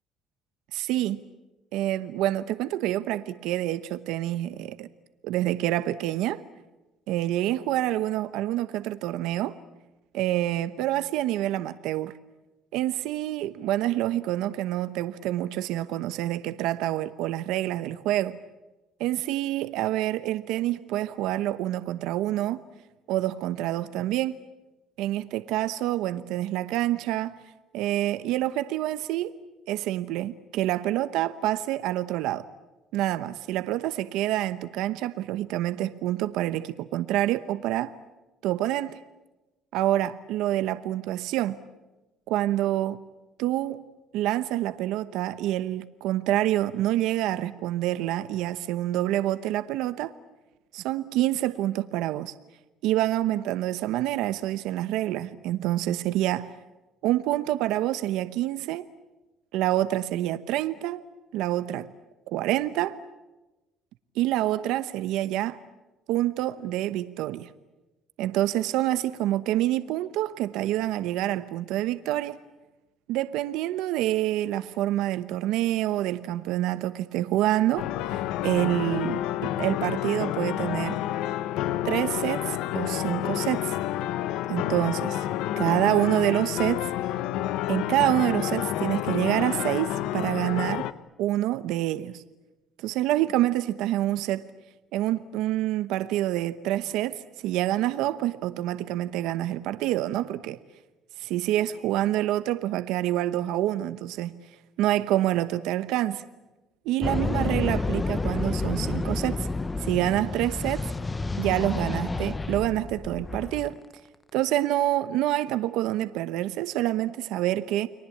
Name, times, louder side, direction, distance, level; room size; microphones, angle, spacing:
voice 1, 0.7-1.2 1.7-4.9 5.2-6.4 7.1-9.6 10.1-12.2 12.7-18.4 19.0-22.6 23.1-24.4 25.0-27.3 27.7-29.3 29.7-32.4 32.9-37.9 38.4-39.0 39.7-41.6 42.3-43.0 43.4-43.8 44.1-50.1 50.7-52.3 52.8-56.5 57.0-58.9 59.5-61.0 61.3-61.9 62.3-63.0 64.1-65.6 66.1-67.5 68.2-72.4 73.1-81.0 81.8-83.8 84.5-85.3 85.6-86.9 87.7-90.9 91.2-92.2 92.8-94.5 94.9-100.6 101.2-104.4 104.8-106.2 106.8-109.5 109.8-110.9 111.4-113.8 114.3-117.9, right 14 dB, 85° right, 0.9 m, -27 dB
sound 1, 77.8-90.9, left 13 dB, 85° left, 1.0 m, -29 dB
sound 2, 107.0-113.7, left 3 dB, 20° left, 0.9 m, -30 dB
30.0 x 23.0 x 8.6 m
cardioid pair, 110°, 0 cm